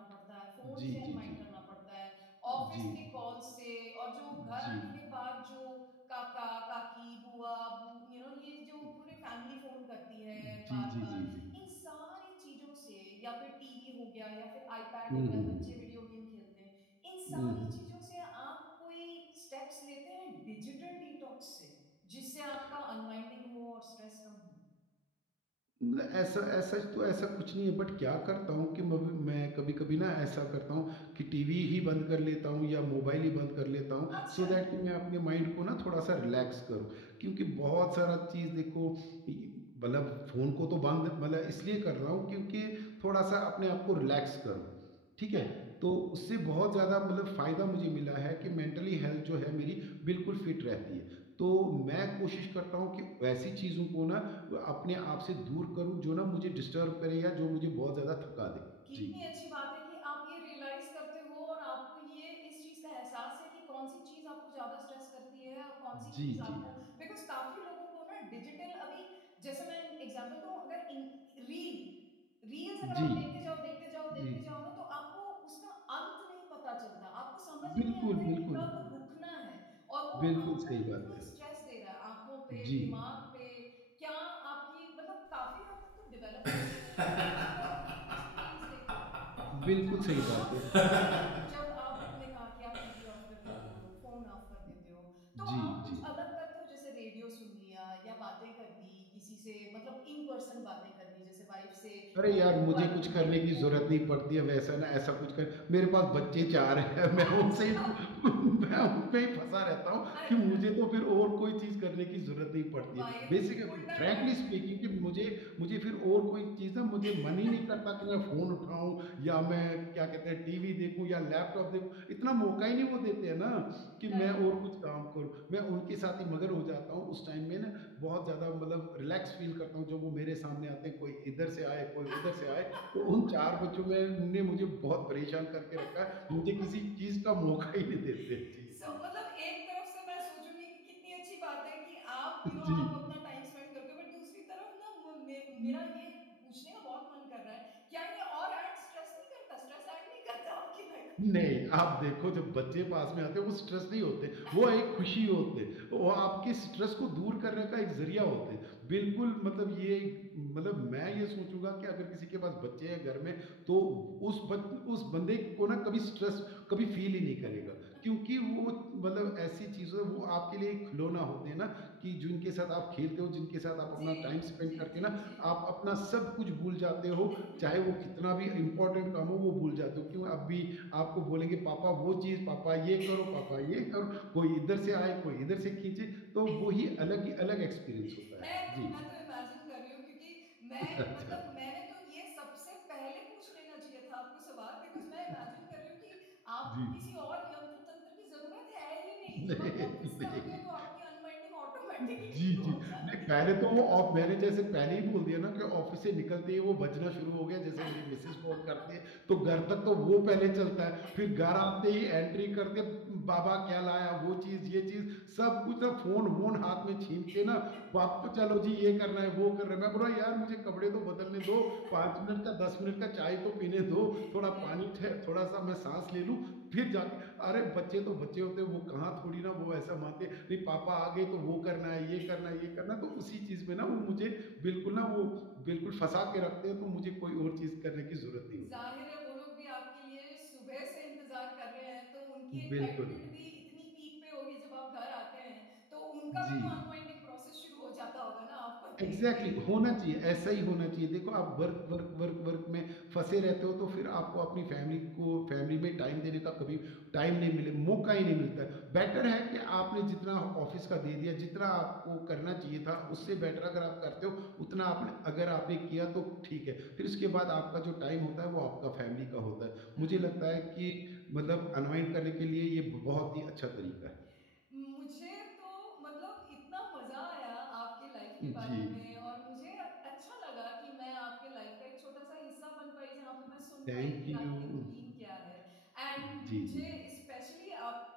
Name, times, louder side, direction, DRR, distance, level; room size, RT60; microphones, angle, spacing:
voice 1, 0.0-5.8 6.1-11.2 11.5-16.7 17.0-21.7 22.0-24.6 34.1-34.6 45.3-45.5 58.9-71.8 72.4-78.3 78.5-79.6 79.9-80.7 81.0-83.6 84.0-89.3 89.9-90.5 90.8-95.1 95.4-102.1 102.5-103.7 107.1-107.3 107.6-107.9 110.1-110.6 112.7-113.3 113.7-114.5 114.8-114.9 117.0-117.5 118.0-118.1 124.1-124.4 132.0-132.4 132.7-132.8 135.8-135.9 136.3-136.6 138.1-146.1 146.4-151.1 154.4-154.6 173.9-175.4 177.5-177.6 179.7-179.9 183.0-183.1 183.6-183.7 188.0-203.5 207.8-208.4 211.0-211.1 217.3-217.4 221.4-221.6 224.1-224.8 232.2-232.3 238.5-250.0 263.1-263.4 269.9-270.1 274.2-288.0, equal, 5° right, -7 dB, 2.7 m, -47 dB
voice 2, 0.6-1.4 2.8-2.9 4.7-4.8 8.8-8.9 10.4-11.4 15.1-15.6 17.3-17.7 25.8-34.1 34.4-44.6 45.2-45.4 45.8-51.0 51.4-52.9 53.2-58.5 58.9-59.1 66.2-66.6 72.8-73.2 74.2-74.3 77.7-78.6 80.2-81.2 82.5-82.9 89.5-90.6 95.5-96.0 102.1-102.9 103.1-107.9 108.2-113.0 113.3-124.6 124.8-132.6 132.9-138.7 142.5-142.9 145.6-145.8 151.2-167.7 168.0-177.3 177.6-186.1 186.3-188.5 188.8-188.9 191.0-191.4 196.7-196.9 199.4-200.6 202.0-202.1 202.3-217.6 217.9-221.6 221.9-226.4 226.7-234.3 234.6-235.3 235.6-238.7 242.5-243.1 246.5-246.7 249.0-264.3 264.6-266.2 266.5-270.9 271.3-274.1 278.4-278.9 283.9-284.9 286.5-286.8, right 2 dB, 65° right, 6 dB, 0.9 m, -34 dB
sound 1, 85.4-94.6, equal, 80° right, 2.3 m, -36 dB
12.5 x 4.8 x 4.2 m, 1.3 s
head